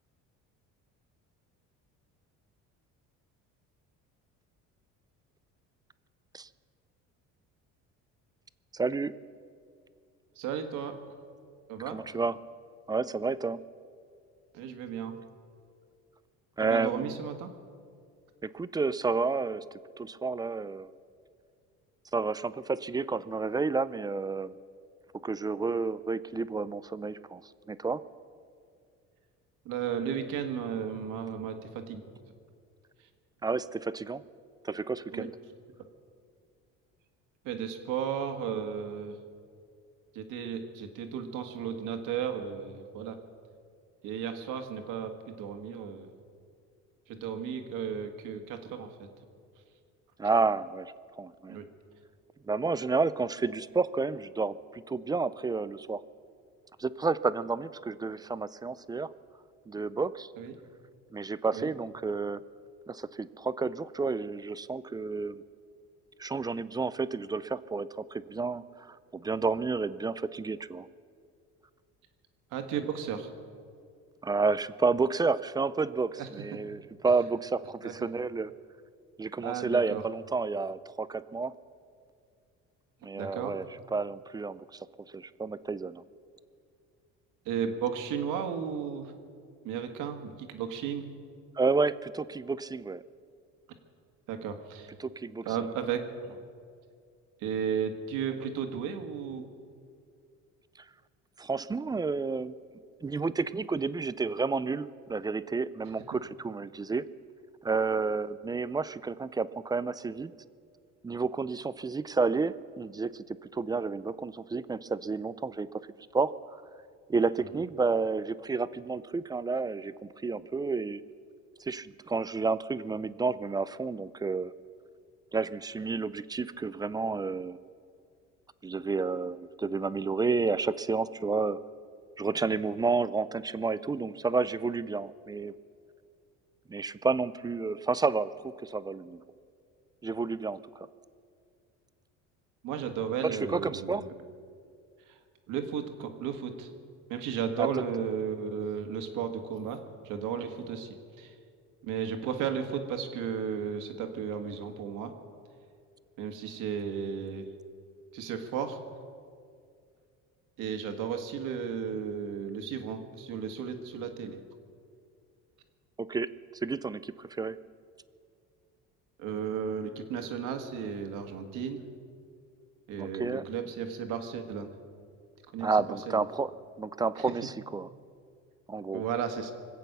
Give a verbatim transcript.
Salut, Salut toi, ça comment tu va? vas? Ouais, ça va et toi? Oui, je vais bien. T'as bien Euh, dormi ce matin? Écoute, euh, ça va, euh, c'était plutôt le soir là. euh, ça va, je suis un peu fatigué quand je me réveille là, mais euh, faut que je re- rééquilibre mon sommeil, je pense. Et toi? Le, le week-end m'a m'a- m'a été fatigué. Ah ouais, c'était fatigant? T'as fait quoi ce week-end? Oui, je fais des sports, euh, j'étais j'étais tout le temps sur l'ordinateur, euh, voilà. Et hier soir, je n'ai pas pu dormir. euh, j'ai dormi que, que quatre heures en fait. Ah ouais, je comprends. Ouais. Oui. Bah moi en général, quand je fais du sport quand même, je dors plutôt bien après euh, le soir. C'est peut-être pour ça que j'ai pas bien dormi parce que je devais faire ma séance hier de boxe, Oui, mais j'ai pas fait, oui. donc euh, là ça fait trois quatre jours, tu vois, et je, je sens que Je sens que j'en ai besoin en fait et que je dois le faire pour être après bien, pour bien dormir et être bien fatigué, tu vois. Ah, tu es boxeur. Ah, je suis pas boxeur, je fais un peu de boxe, mais je suis pas boxeur professionnel. J'ai Ah, commencé là il y a pas d'accord, longtemps, il y a trois quatre mois. Mais euh, ouais, je d'accord. suis pas non plus un boxeur professionnel, je suis pas Mike Tyson, hein. Et boxe chinois ou américain, kickboxing? Euh, ouais, plutôt kickboxing, ouais. D'accord. Plutôt kickboxing. Euh, avec, et tu es plutôt doué ou... Franchement, euh, niveau technique, au début, j'étais vraiment nul, la vérité. Même mon coach et tout me le disait. Euh, mais moi, je suis quelqu'un qui apprend quand même assez vite. Niveau condition physique, ça allait. Il me disait que c'était plutôt bien, j'avais une bonne condition physique, même si ça faisait longtemps que j'avais pas fait du sport. Et la technique, Mhm. bah, j'ai pris rapidement le truc, hein. Là, j'ai compris un peu. Et tu sais, je suis, quand j'ai un truc, je me mets dedans, je me mets à fond. Donc euh, là, je me suis mis l'objectif que vraiment, euh, je devais, euh, je devais m'améliorer. Et à chaque séance, tu vois, je retiens les mouvements, je rentre chez moi et tout. Donc ça va, j'évolue bien. Mais, mais je suis pas non plus. euh, Enfin, ça va. Je trouve que ça va le niveau. J'évolue bien en tout cas. Moi, j'adorais Toi, tu fais quoi comme le, sport? le foot, co- le foot. Même si Ah, j'adore t'as- le, le sport de combat, j'adore le foot aussi. Mais je préfère le foot parce que c'est un peu amusant pour moi. Même si c'est si c'est fort. Et j'adore aussi le, le suivre hein, sur, le, sur, le- sur la télé. Ok. C'est qui ton équipe préférée? Euh, l'équipe nationale, c'est l'Argentine. Ok. Et le club, c'est F C Barcelone. Tu connais Ah, F C donc t'es un Barcelone? pro, donc t'es un pro Messi, quoi, en gros. Voilà, c'est ça.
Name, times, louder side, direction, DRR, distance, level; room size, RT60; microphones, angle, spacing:
voice 1, 8.7-9.1 11.9-12.4 12.9-13.6 16.6-17.2 18.4-19.6 20.0-20.9 22.1-24.5 25.1-27.4 27.7-28.0 33.4-34.2 34.6-35.3 50.2-50.9 51.2-51.6 52.5-56.0 56.8-59.1 59.7-60.3 61.1-62.4 62.9-65.4 66.2-70.9 74.2-78.5 79.2-81.5 83.0-83.7 83.9-84.9 85.1-86.0 91.6-93.0 95.0-95.7 101.4-102.5 103.0-107.0 107.6-110.3 111.0-113.2 113.5-115.7 116.1-116.6 117.1-121.0 121.6-124.5 125.3-127.6 128.6-131.6 132.2-135.5 136.7-138.3 138.6-139.2 140.0-140.9 143.2-144.0 147.6-147.7 166.0-166.3 166.6-167.6 173.0-173.4 175.6-176.5 176.8-177.9 178.7-179.0, right 4 dB, 15° right, 16 dB, 0.3 m, -30 dB
voice 2, 10.4-11.0 11.7-12.0 14.5-15.2 16.6-17.5 29.7-32.0 35.1-35.3 37.4-39.2 40.1-43.2 44.0-46.1 47.1-49.1 51.5-51.7 60.4-60.5 61.5-61.7 72.5-73.3 76.2-76.6 77.8-77.9 79.4-80.0 83.2-83.5 87.5-89.1 89.6-91.1 94.3-94.9 95.5-96.4 97.4-99.5 117.5-117.6 142.6-144.1 145.1-145.2 145.5-146.7 147.1-149.8 150.0-151.3 151.8-155.1 156.2-157.4 158.1-158.8 160.6-164.4 169.2-171.8 172.9-174.7 175.5-175.7 176.1-176.2 178.9-179.5, right 7 dB, 75° right, 6 dB, 1.9 m, -34 dB
24.5 x 8.4 x 6.7 m, 2.2 s
cardioid pair, 120°, 32 cm